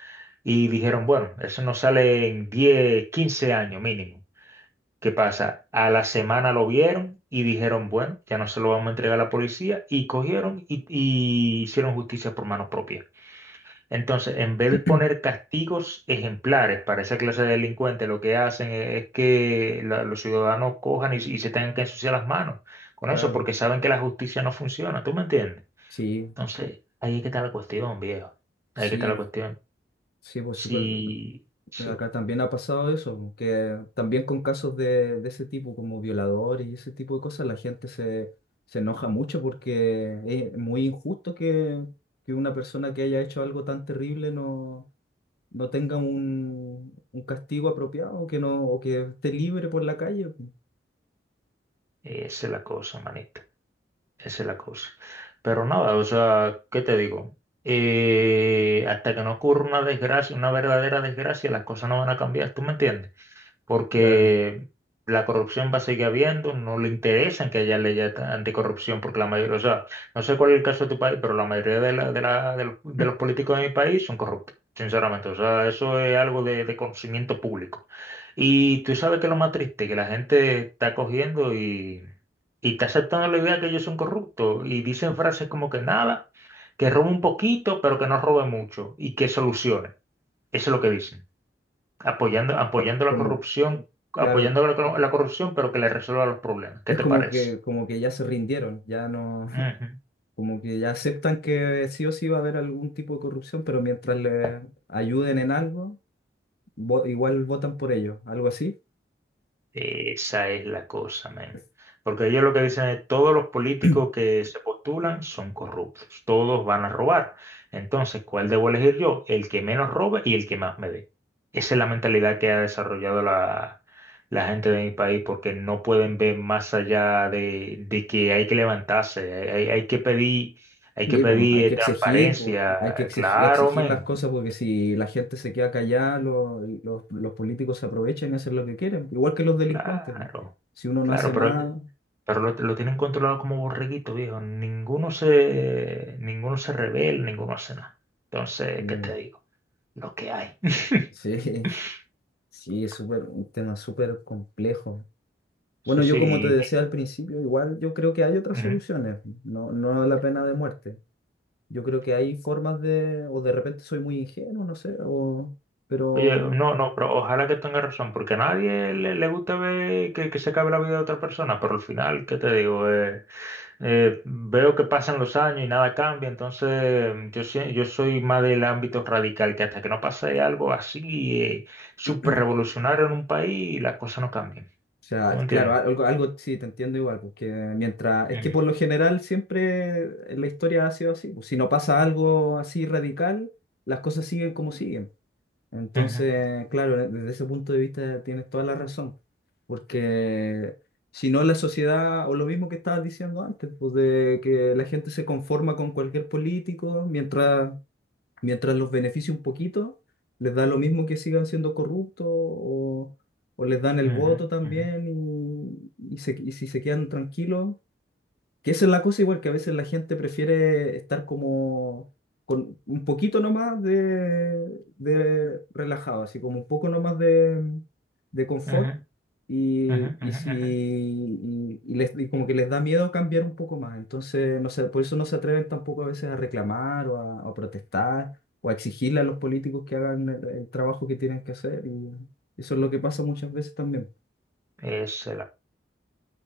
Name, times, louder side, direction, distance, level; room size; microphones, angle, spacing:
voice 1, 0.0-4.1 5.0-25.6 26.4-26.8 27.0-28.3 28.8-29.5 30.6-31.3 31.7-32.0 52.0-53.2 54.2-57.3 57.7-63.1 63.7-64.5 65.1-74.4 74.8-82.1 82.6-86.2 86.5-89.9 90.5-91.1 92.0-93.8 94.1-97.4 99.5-99.9 109.7-111.5 112.1-121.0 121.5-123.7 124.0-130.5 131.0-134.0 139.9-140.5 141.1-141.7 142.3-147.9 148.3-149.3 150.0-151.1 151.6-151.9 156.0-156.5 158.5-158.8 166.2-184.5 185.3-185.7 188.3-188.4 196.0-196.2 214.0-214.2 228.7-229.0 229.9-230.7 244.8-245.4, right 1 dB, 15° right, 2.0 m, -24 dB
voice 2, 14.7-15.0 23.1-23.4 25.9-26.3 28.8-29.2 30.2-31.0 31.8-38.3 38.7-41.9 42.3-44.8 45.5-50.5 64.0-64.3 73.0-73.1 93.1-93.3 94.2-94.5 96.9-99.7 100.4-104.7 104.9-106.0 106.8-108.7 113.8-114.0 131.1-132.5 132.8-133.5 133.7-140.3 140.8-141.9 148.8-149.1 151.2-151.7 152.7-155.0 155.9-161.0 161.7-165.5 165.9-166.6 182.1-182.4 185.1-193.5 193.9-195.1 195.7-199.1 199.7-200.7 201.1-207.8 208.4-209.9 210.4-213.1 213.6-217.8 218.6-222.0 222.5-227.8 228.3-228.9 229.5-238.3 238.6-242.3 242.6-244.1, left 1 dB, 60° left, 1.6 m, -26 dB
8.5 x 6.5 x 3.8 m
head